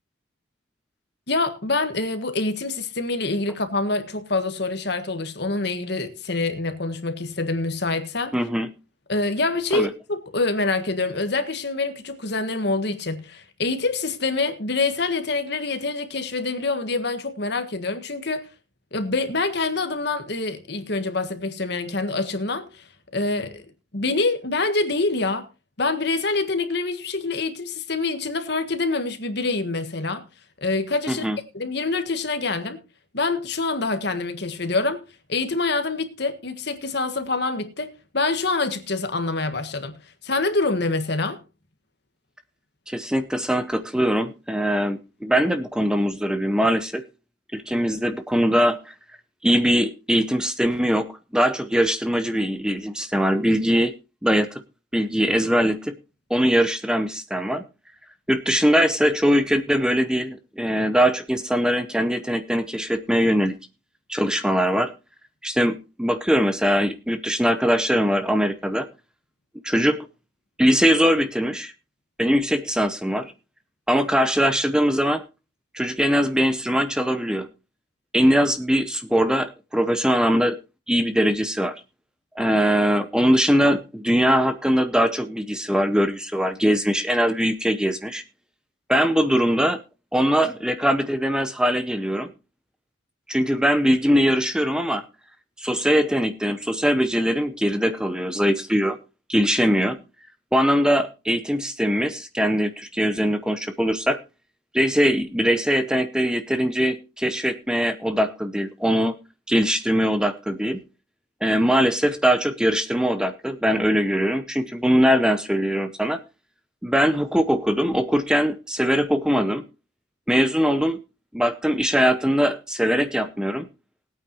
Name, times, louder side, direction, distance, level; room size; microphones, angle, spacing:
voice 1, 1.3-8.3 9.1-18.5 18.9-22.8 23.1-23.6 23.9-25.5 25.8-30.2 30.6-31.2 31.5-32.8 33.1-35.0 35.3-40.0 40.2-41.4, left 3 dB, 60° left, 1.5 m, -26 dB
voice 2, 8.3-8.7 9.7-9.9 31.1-31.4 42.9-47.0 47.5-48.9 49.4-53.9 54.2-54.6 54.9-56.0 56.3-57.6 58.3-63.5 64.1-64.9 65.4-68.9 69.6-70.1 70.6-71.7 72.2-73.3 73.9-75.2 75.7-77.5 78.1-80.6 80.9-81.7 82.4-88.2 88.9-89.8 90.1-92.3 93.3-95.0 95.6-99.0 99.3-100.0 100.5-104.2 104.7-109.1 109.5-110.8 111.4-116.2 116.8-119.6 120.3-121.0 121.3-123.7, equal, 5° right, 0.7 m, -21 dB
20.0 x 8.9 x 3.0 m
head